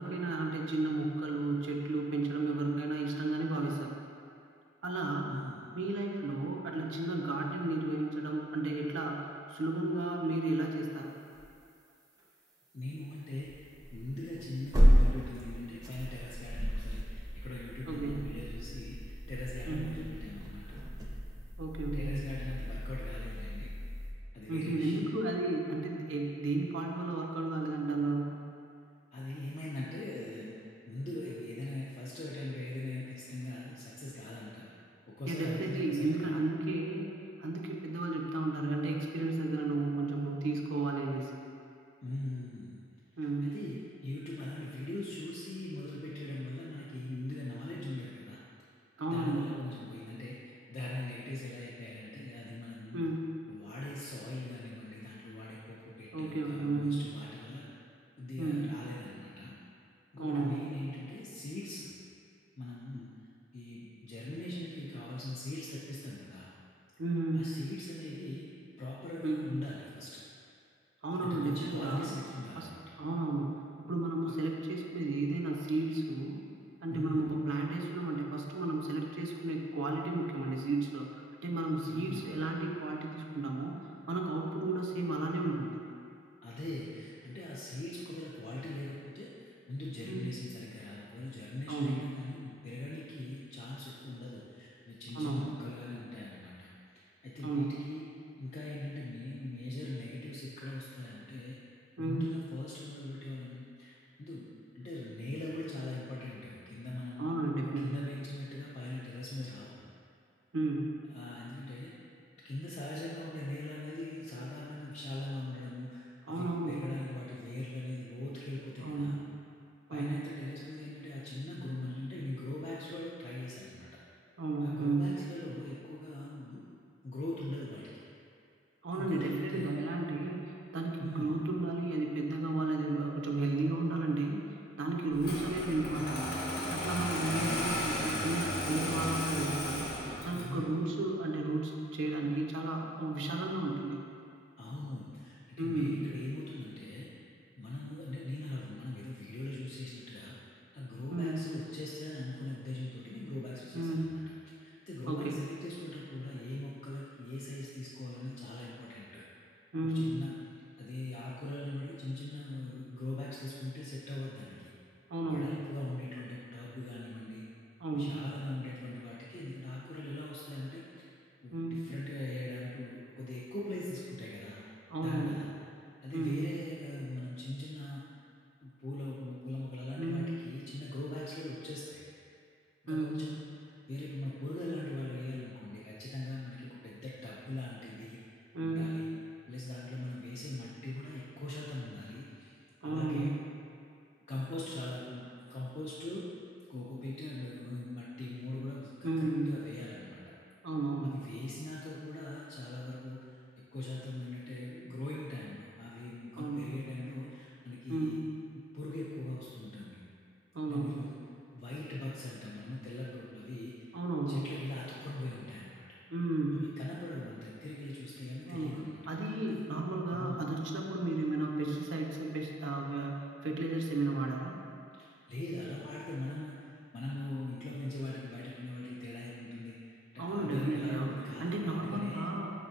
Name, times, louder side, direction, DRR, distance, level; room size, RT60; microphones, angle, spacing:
voice 1, 0.0-3.9 4.8-5.3 5.7-9.2 9.5-11.1 17.9-18.2 19.7-20.1 21.6-22.1 24.5-28.4 35.3-37.1 37.4-41.3 43.2-43.5 49.0-49.5 52.9-53.3 56.1-57.0 58.4-58.7 60.2-60.6 67.0-67.5 69.2-69.5 71.0-72.1 72.6-72.7 73.0-73.5 73.9-76.4 76.8-83.8 84.1-85.8 90.0-90.3 91.7-92.0 95.2-95.5 97.4-97.8 102.0-102.4 107.2-108.0 110.5-110.9 116.3-116.9 118.8-119.1 119.9-120.2 124.4-125.1 128.8-130.4 130.7-134.4 134.8-136.3 136.7-139.9 140.2-144.0 145.6-146.0 151.1-151.5 153.7-154.2 155.1-155.4 159.7-160.2 165.1-165.6 167.8-168.2 171.5-171.8 174.9-175.4 176.1-176.5 180.0-180.3 182.9-183.2 188.5-189.1 192.8-193.3 199.0-199.6 200.6-201.2 206.4-206.7 207.9-208.3 210.5-211.0 213.9-214.5 216.1-216.6 218.5-223.2 223.4-224.6 230.2-232.5, right 2 dB, 90° right, 1 dB, 0.5 m, -33 dB
voice 2, 5.3-5.7 12.7-20.6 21.9-23.7 24.3-25.1 29.1-30.6 30.9-34.7 35.1-36.3 42.0-42.8 43.2-48.4 49.1-53.0 53.5-57.7 58.2-59.5 60.1-61.9 62.6-63.1 63.5-66.5 67.3-68.5 68.8-70.1 71.2-72.8 76.9-77.3 81.8-82.4 86.4-98.0 98.4-101.6 102.0-104.5 104.7-107.3 107.8-109.9 111.1-111.9 112.4-119.2 119.9-123.9 124.6-126.6 127.0-128.0 128.9-129.8 131.0-131.4 140.3-140.8 144.6-147.1 147.6-150.4 150.7-159.2 159.8-160.3 160.8-164.7 165.2-167.4 167.9-171.1 171.4-174.6 175.0-175.5 176.0-178.0 178.6-182.0 182.8-188.3 188.6-189.1 189.5-193.3 194.3-196.2 196.7-200.2 201.0-203.4 203.7-208.2 208.5-210.0 210.7-211.1 211.5-213.9 214.3-215.8 216.5-219.6 220.1-220.5 225.0-232.3, left 1 dB, 35° left, -6 dB, 0.4 m, -41 dB
sound 1, 11.3-11.5 12.2-12.3 13.4-24.1, equal, 20° right, 0.5 m, -31 dB
Engine starting, 135.2-140.6, left 1 dB, 55° left, 0.8 m, -35 dB
5.3 x 3.3 x 2.7 m, 2.4 s
head